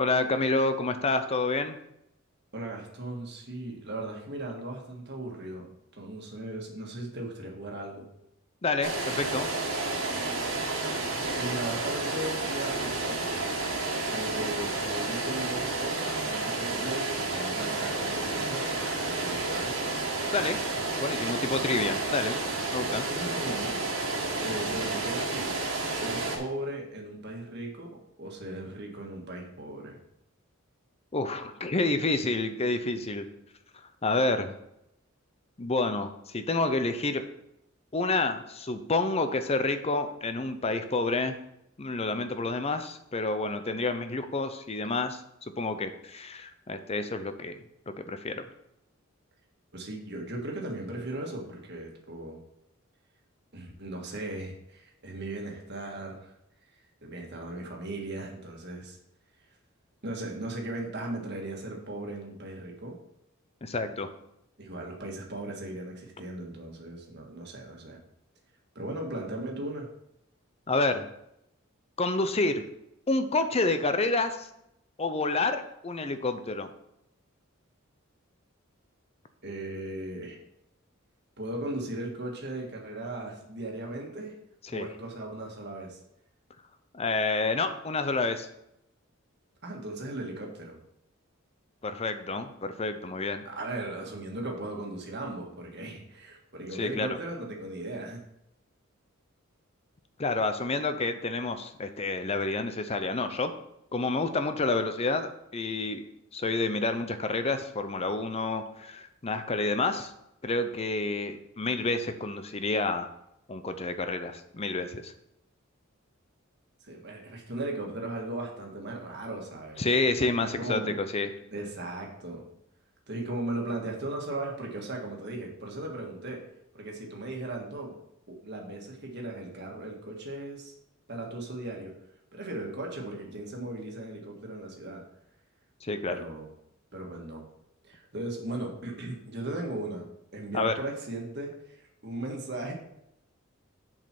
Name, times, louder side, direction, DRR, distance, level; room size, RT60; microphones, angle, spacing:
voice 1, 0.0-1.8 8.6-9.5 20.3-20.6 21.0-22.4 22.7-23.0 31.1-33.3 34.0-34.5 35.6-37.2 37.9-41.4 41.8-45.2 45.6-47.6 48.0-48.5 63.6-64.1 70.7-71.1 72.0-72.6 73.1-74.5 75.0-76.7 84.7-84.9 86.9-88.5 91.8-93.4 96.8-97.2 100.2-103.5 103.9-106.0 106.3-110.1 110.4-113.1 113.5-115.1 119.8-121.3 135.8-136.2 140.5-140.7, left 3 dB, 30° left, 9 dB, 0.6 m, -29 dB
voice 2, 2.5-5.6 6.0-8.1 11.4-13.4 14.1-19.8 23.1-23.8 24.4-30.0 49.7-52.4 53.5-56.3 57.0-59.0 60.0-62.9 64.6-68.0 68.7-69.9 79.4-80.4 81.4-84.3 84.7-86.0 89.6-90.8 93.4-98.2 116.8-119.8 120.4-120.9 121.5-122.5 123.1-126.4 126.7-127.9 128.3-130.7 131.1-131.9 132.3-135.0 136.1-136.5 136.9-137.5 137.8-140.0 140.3-141.8 142.0-142.7, right 1 dB, 55° right, 0 dB, 1.7 m, -37 dB
sound 1, 8.8-26.4, right 2 dB, 75° right, 1.9 m, -31 dB
7.3 x 5.3 x 5.9 m, 0.80 s
head